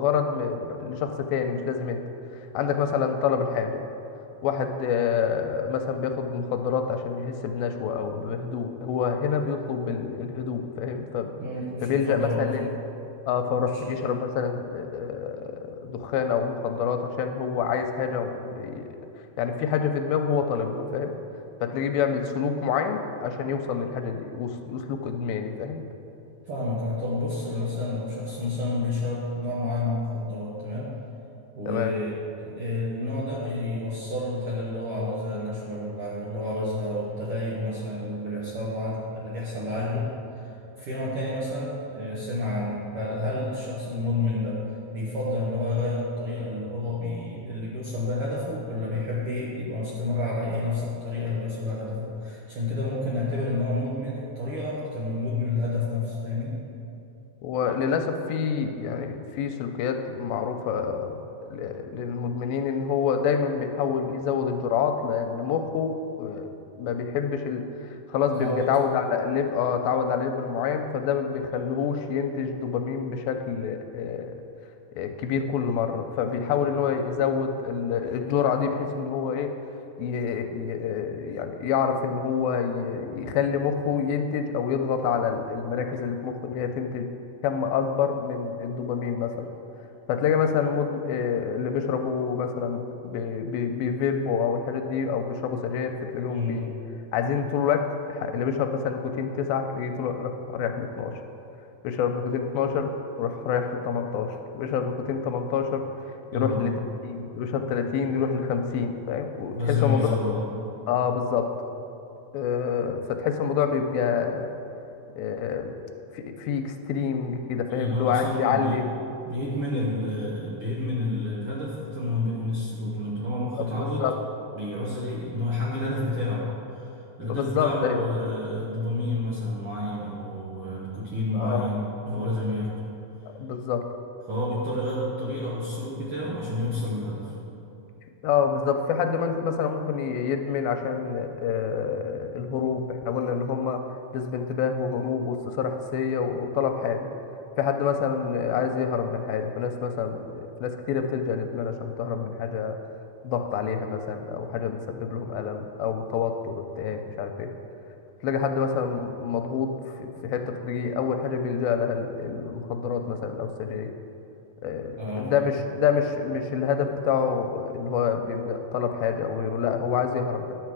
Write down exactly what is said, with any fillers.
غرض لشخص تاني مش لازم انت. عندك مثلا طلب الحاجة، واحد مثلا بياخد مخدرات عشان يحس بنشوة او بهدوء، هو هنا بيطلب الهدوء فاهم، فبيلجأ مثلا لل اه فراح يشرب مثلا دخان او مخدرات عشان هو عايز حاجة، يعني في حاجة في دماغه هو طالبها فاهم، فتلاقيه بيعمل سلوك معين عشان يوصل للحاجة دي، وسلوك ادماني فاهم. فاهمك. طب بص، مثلا لو شخص مثلا بيشرب نوع معين من المخدرات، تمام، تمام. والنوع ده بيوصله للحاجة اللي هو عاوزها، النشوة اللي هو عاوزها، أو التغير مثلا اللي بيحصل له اللي بيحصل لعقله في نوع تاني مثلا آه، سمع عنه. فهل الشخص المدمن ده بيفضل إن هو يغير الطريقة اللي هو بي... اللي بيوصل بيها لهدفه، ولا بيحب يبقى مستمر على إيه نفس الطريقة اللي بيوصل بيها لهدفه؟ عشان كده ممكن نعتبر إن هو مدمن الطريقة أكتر من مدمن الهدف نفسه، فاهمني؟ وللأسف في يعني في سلوكيات معروفة ل- للمدمنين إن هو دايما بيحاول يزود الجرعات، لأن مخه ما بيحبش ال... خلاص بيبقى تعود. اتعود على ليف اه اتعود على ليفل معين، فده ما بيخليهوش ينتج دوبامين بشكل آه، آه، كبير كل مرة، فبيحاول إن هو يزود ال- الجرعة دي بحيث إن هو إيه ي... ي- يعني يعرف إن هو ي- يخلي مخه ينتج أو يضغط على المراكز اللي في مخه إن هي تنتج كم أكبر من الدوبامين مثلا. فتلاقي مثلا المد- آه، اللي بيشربوا مثلا ب- ب- بيفيبوا أو الحاجات دي، أو بيشربوا سجاير، فتلاقيهم بي مم. عايزين طول الوقت. اللي بيشرب مثلا نيكوتين تسعة تلاقيه طول الوقت رايح ل اتناشر، بيشرب نيكوتين اتناشر يروح رايح ل تمنتاشر، بيشرب نيكوتين تمنتاشر يروح ل مم. تلاتين، بيشرب تلاتين يروح ل خمسين فاهم، وتحس لازم الموضوع يزود. اه بالظبط. آه فتحس الموضوع بيبقى آه في في اكستريم كده فاهم، يعني اللي هو هو عايز صح، يعلي. بي... بيدمن ال... بيدمن ال- الهدف أكتر ما هو بيدمن السلوك، إنه طالما مخه اتعود بالظبط بيعوز ي- إن هو يحقق الهدف بتاعه. الهدف بالظبط بتاعه ايوه. آه، دوبامين مثلا معين، أو آه، نيكوتين اه معين فهو لازم ياخده. بالظبط. فهو بيضطر يغير الطريقة أو السلوك بتاعه عشان يوصل للهدف. اه بالظبط. في حد من- مثلا ممكن ي- يدمن عشان آه، الهروب، احنا قلنا ان هما جذب انتباه وهروب واستثارة حسية وطلب حاجة. في حد مثلا عايز يهرب من حاجة، في ناس مثلا في ناس كتيرة بتلجأ للإدمان عشان تهرب من حاجة ضغط عليها مثلا، أو حاجة بتسبب لهم ألم أو توتر اكتئاب مش عارف ايه. تلاقي حد مثلا مضغوط في في حتة، تلاقيه أول حاجة بيلجأ لها المخدرات مثلا أو السجاير. ده اه. مش ده مش مش الهدف بتاعه، اللي هو بيبدأ طلب حاجة أو لا، هو عايز يهرب.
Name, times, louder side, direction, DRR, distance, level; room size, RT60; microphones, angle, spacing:
voice 1, 0.0-2.0 2.3-3.8 4.4-11.3 11.8-12.7 13.3-18.9 19.2-21.2 21.6-25.8 31.6-31.9 57.4-66.5 66.7-74.3 75.0-79.5 80.0-87.1 87.4-89.5 90.1-96.7 97.1-101.1 101.8-102.9 103.2-106.7 107.0-110.2 110.9-111.5 112.3-114.5 115.2-115.7 116.1-118.9 123.6-124.1 127.2-128.1 131.3-131.7 133.4-133.9 138.2-143.8 144.1-147.1 147.6-152.8 153.2-157.5 158.2-163.9 164.6-170.5, left 7 dB, 90° left, 5 dB, 2.4 m, -27 dB
voice 2, 11.4-12.4 13.5-13.8 26.5-30.9 31.6-40.1 40.3-40.5 40.8-44.6 44.9-56.6 68.3-68.7 89.0-89.1 95.8-95.9 96.3-96.6 106.3-106.6 109.5-110.4 117.7-118.8 119.2-124.1 124.5-126.9 127.2-132.7 134.3-137.3 165.0-165.4, left 2 dB, 65° right, -6 dB, 1.5 m, -29 dB
11.0 x 6.6 x 4.7 m, 2.8 s
omnidirectional pair, 4.1 m